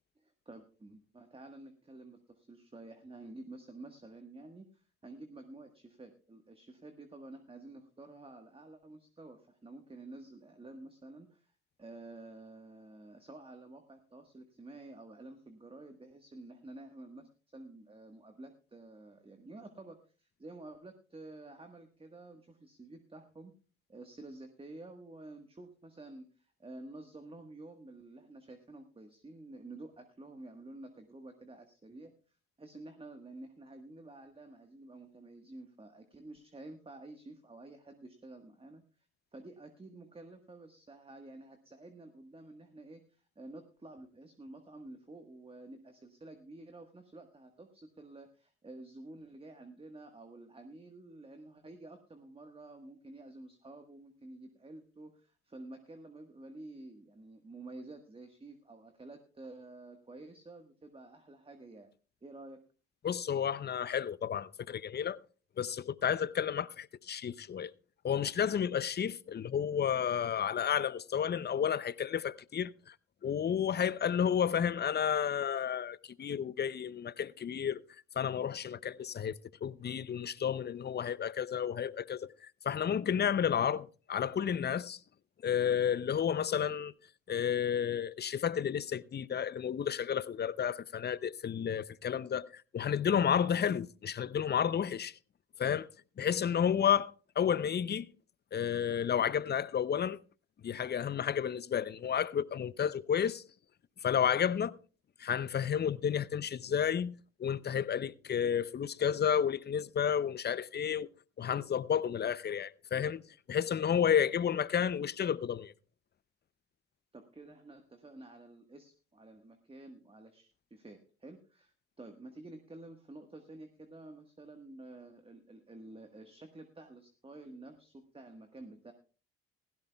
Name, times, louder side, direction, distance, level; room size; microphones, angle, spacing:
voice 1, 0.2-23.5 23.9-39.1 39.3-61.9 62.2-62.6 117.1-128.9, right 2 dB, 20° right, 1.4 m, -51 dB
voice 2, 63.0-65.2 65.6-67.7 68.0-72.9 73.2-77.8 78.1-85.0 85.4-86.9 87.3-95.2 95.6-95.9 96.2-97.1 97.4-98.1 98.5-100.2 100.6-103.4 104.0-104.7 105.2-111.1 111.4-113.2 113.5-115.7, left 8 dB, 35° left, 0.6 m, -31 dB
16.5 x 15.5 x 2.3 m
hypercardioid pair, 60°, 31 cm